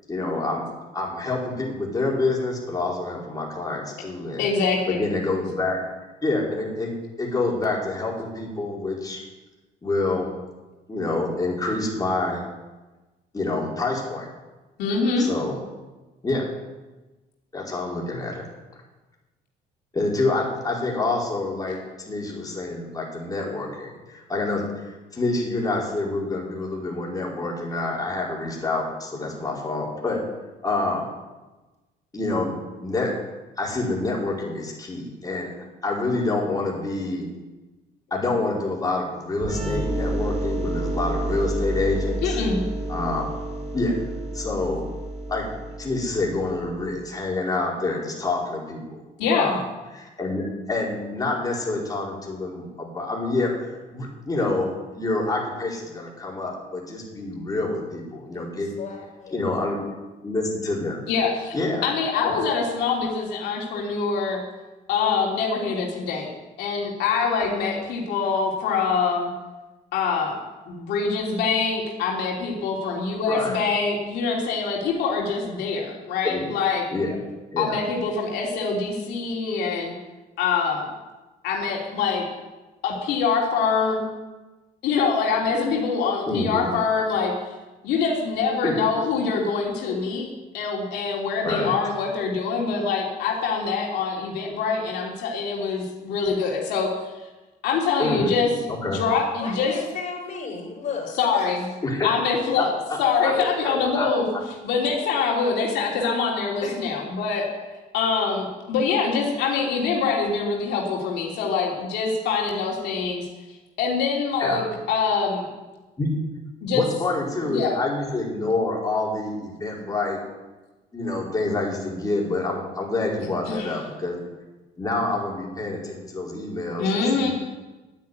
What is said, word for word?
You know, I'm I'm helping people with their business, but also helping my clients too. And again, it Exactly. goes back, yeah, and it, it, it goes back to helping people, which will, you know, increase my, you know, price point. Mm-hmm. So, yeah, that's how I'm looking at it. And too, I, I think also, like Tanisha was saying, like the networking. Like I know, Tanisha, you and I said we were going to do a little bit more networking. I, I haven't reached out, so that's my fault. But, um, you know, net. I see the networking is key. And I really don't want to be, I don't want to do a lot of real estate networking where there's a lot of real estate agents. Mm-mm. Um, yeah. So, like Tanisha said, going to the Ritz, hanging out there, just talking to people. Yeah. Um, and and not necessarily talking to them about, I mean, yeah, you know, your occupation is going to come up, but just be real with people, you know, get, you know, um, listen to them. Yeah. Yeah. I mean, I was at a small business and entrepreneur um, networking event today, and I like met people from uh, Regions Bank. I met people from U S Right. Bank. You know what I'm saying? Like, people are just there, right? Like, Yeah. I Yeah. met people from S L D C, and uh, I met like a P R firm. You know, like I met some people on a P R Mhm. firm. Like, you just never know who you're going to meet and and where they Right. are and what they're doing. But like, I found that on Eventbrite, and I'm t- and it was really good. So I'm telling you, just Okay. drop Why and you just. didn't tell me? Look. Sorry, I'm in flux. Sorry, I be on the move. But next time I will. Next time, because I'm on their list now. But um, but yeah, just I mean, Eventbrite has been really helpful for me. So like, just finding those things, and then Yeah. like um, What's just funny too is yeah. I used to ignore all the Eventbrite, you know, things I used to get, but I'm I'm glad you brought that up because now I'm gonna be paying attention to those emails and see, Mm-hmm.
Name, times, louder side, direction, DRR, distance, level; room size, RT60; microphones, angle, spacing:
voice 1, 0.1-0.6 0.9-4.5 4.9-5.8 6.2-9.2 9.8-10.3 10.9-12.4 13.3-14.3 15.2-15.6 16.2-16.5 17.5-18.4 19.9-21.8 22.1-30.2 30.6-31.1 32.1-32.5 32.8-33.2 33.6-35.5 35.8-37.3 38.1-42.4 42.9-43.3 43.7-43.9 44.3-44.8 45.3-45.5 45.8-49.0 49.3-49.6 49.9-54.7 54.9-58.7 59.3-59.8 60.2-61.0 61.5-61.8 62.2-62.4 73.2-73.6 76.2-76.5 76.9-77.2 77.5-77.8 86.2-86.7 88.6-88.7 91.4-91.7 98.0-98.3 98.7-99.0 101.8-102.1 102.6-102.7 103.2-103.3 103.9-104.1 114.4-114.7 116.0-116.1 116.7-120.2 120.9-124.2 124.8-127.3, left 2 dB, 20° left, -3 dB, 5.0 m, -27 dB
voice 2, 4.4-5.0 14.8-15.3 42.2-42.6 49.2-49.6 61.1-61.5 61.8-64.4 64.9-66.3 66.6-69.3 69.9-70.4 70.7-76.8 77.6-79.9 80.4-80.9 81.4-82.3 82.8-84.1 84.8-87.3 87.8-90.3 90.5-96.9 97.6-98.5 98.8-99.7 101.2-101.7 102.0-102.7 103.0-104.3 104.6-107.4 107.9-113.3 113.8-115.5 116.6-116.8 117.5-117.7 123.2-123.7 126.8-127.3, left 5 dB, 85° left, -2 dB, 3.1 m, -24 dB
sound 1, 39.4-47.0, right 1 dB, 35° right, 6.5 m, -29 dB
voice 3, 58.2-59.4 99.4-101.5 106.6-106.8, left 5 dB, 45° left, 1 dB, 5.5 m, -35 dB
11.5 x 9.5 x 9.4 m, 1.2 s
cardioid pair, 110°, 17 cm